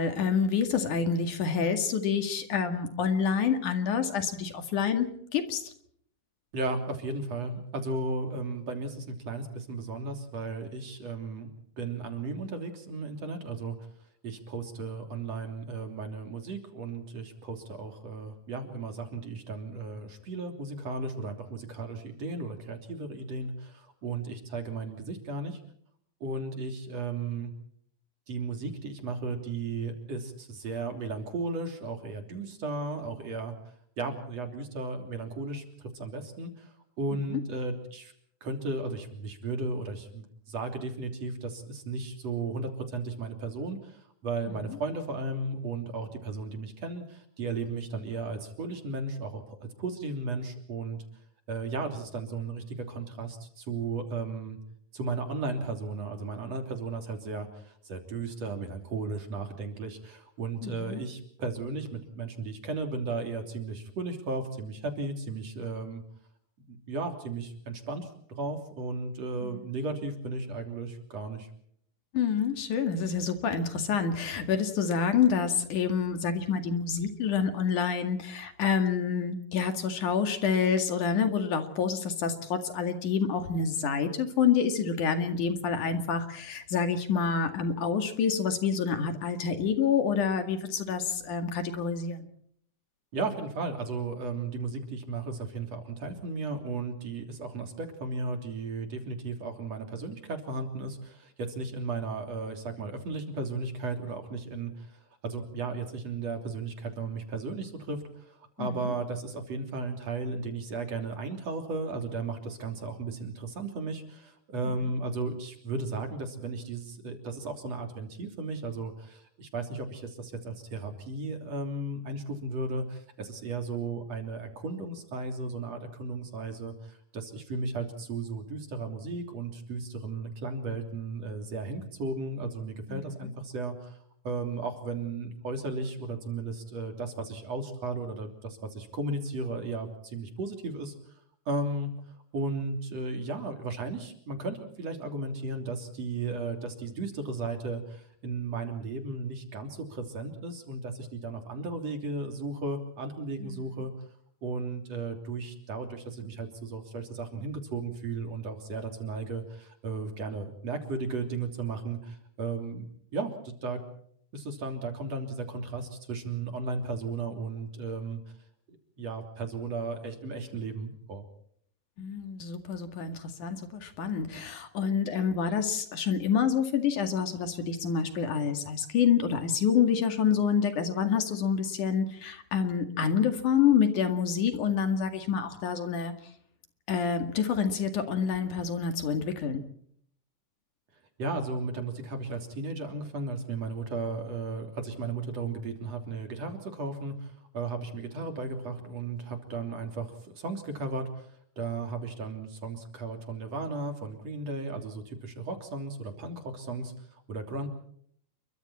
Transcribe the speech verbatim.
Ähm, wie ist das eigentlich? Verhältst du dich, ähm, online anders, als du dich offline gibst? Ja, auf jeden Fall. Also, ähm, bei mir ist es ein kleines bisschen besonders, weil ich, ähm, bin anonym unterwegs im Internet. Also, ich poste online, äh, meine Musik und ich poste auch, äh, ja, immer Sachen, die ich dann, äh, spiele musikalisch oder einfach musikalische Ideen oder kreativere Ideen und ich zeige mein Gesicht gar nicht. Und ich, ähm die Musik, die ich mache, die ist sehr melancholisch, auch eher düster, auch eher ja, ja, düster, melancholisch trifft's am besten. Und, Mhm. äh, ich könnte also, ich ich würde oder ich sage definitiv, das ist nicht so hundertprozentig meine Person, weil meine Mhm. Freunde vor allem und auch die Personen, die mich kennen, die erleben mich dann eher als fröhlichen Mensch, auch als positiven Mensch. Und, äh, ja, das ist dann so ein richtiger Kontrast zu, ähm zu meiner Online-Persona. Also, meine Online-Persona ist halt sehr sehr düster, melancholisch, nachdenklich. Und, äh, Mhm. ich persönlich mit Menschen, die ich kenne, bin da eher ziemlich fröhlich drauf, ziemlich happy, ziemlich, ähm, ja, ziemlich entspannt drauf und, äh, Mhm. negativ bin ich eigentlich gar nicht. Mhm, schön, das ist ja super interessant. Würdest du sagen, dass eben, sage ich mal, die Musik, die du dann online, ähm, ja, zur Schau stellst oder, ne, wo du da auch postest, dass das trotz alledem auch eine Seite von dir ist, die du gerne in dem Fall einfach, sage ich mal, ähm, ausspielst, so was wie so eine Art Alter Ego oder wie würdest du das, ähm, kategorisieren? Ja, auf jeden Fall. Also, ähm, die Musik, die ich mache, ist auf jeden Fall auch ein Teil von mir und die ist auch ein Aspekt von mir, die definitiv auch in meiner Persönlichkeit vorhanden ist. Jetzt nicht in meiner, äh, ich sage mal, öffentlichen Persönlichkeit oder auch nicht in also, ja, jetzt nicht in der Persönlichkeit, wenn man mich persönlich so trifft, Mhm. aber das ist auf jeden Fall ein Teil, in den ich sehr gerne eintauche. Also, der macht das Ganze auch ein bisschen interessant für mich. Mhm. Ähm, also, ich würde sagen, dass wenn ich dieses äh, das ist auch so eine Art Ventil für mich. Also, ich weiß nicht, ob ich jetzt das jetzt als Therapie, ähm, einstufen würde. Es ist eher so eine Erkundungsreise, so eine Art Erkundungsreise, dass ich fühle mich halt zu so düsterer Musik und düsteren Klangwelten, äh, sehr hingezogen. Also, mir gefällt das Mhm. einfach sehr, ähm, auch wenn äußerlich oder zumindest, äh, das, was ich ausstrahle oder da das, was ich kommuniziere, eher ziemlich positiv ist. Ähm, und, äh, ja, wahrscheinlich man könnte vielleicht argumentieren, dass die äh, dass die düstere Seite in meinem Leben nicht ganz so präsent ist und dass ich die dann auf andere Wege suche anderen Wegen suche Mhm. und, äh, durch dadurch, dass ich mich halt zu so solchen Sachen hingezogen fühle und auch sehr dazu neige, äh, gerne merkwürdige Dinge zu machen, ähm, ja, d da ist es dann da kommt dann dieser Kontrast zwischen Online-Persona und, ähm, ja, Persona echt im echten Leben vor. Hm, super, super interessant, super spannend. Und, ähm, war das schon immer so für dich? Also, hast du das für dich zum Beispiel als als Kind oder als Jugendlicher schon so entdeckt? Also, wann hast du so ein bisschen, ähm, angefangen mit der Musik und dann, sage ich mal, auch da so eine äh, differenzierte Online-Persona zu entwickeln? Ja, also mit der Musik habe ich als Teenager angefangen, als mir meine Mutter äh, als ich meine Mutter darum gebeten habe, eine Gitarre zu kaufen, äh, habe ich mir Gitarre beigebracht und habe dann einfach f Songs gecovert. Da habe ich dann Songs gecovert von Nirvana, von Green Day, also so typische Rocksongs oder Punk-Rock-Songs oder Grunge.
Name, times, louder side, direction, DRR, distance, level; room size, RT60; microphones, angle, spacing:
voice 1, 0.0-5.7 37.3-37.4 44.5-44.8 60.6-61.0 69.4-69.6 72.1-92.2 108.6-108.9 114.6-114.7 132.9-133.3 153.4-153.8 172.0-186.1 186.9-189.6, left 6 dB, 70° left, 7 dB, 3.5 m, -28 dB
voice 2, 6.5-13.8 14.2-25.6 26.2-27.5 28.3-33.5 34.0-38.1 38.4-51.0 51.5-54.6 54.9-66.0 66.7-71.5 93.1-104.9 105.2-134.0 134.2-140.9 141.5-141.9 142.3-153.9 154.4-162.8 163.1-163.8 164.3-168.2 169.0-171.3 191.2-201.3 201.6-206.9 207.3-207.7, right 3 dB, 50° right, 5 dB, 4.2 m, -35 dB
29.5 x 23.5 x 4.3 m, 0.65 s
omnidirectional pair, 3.7 m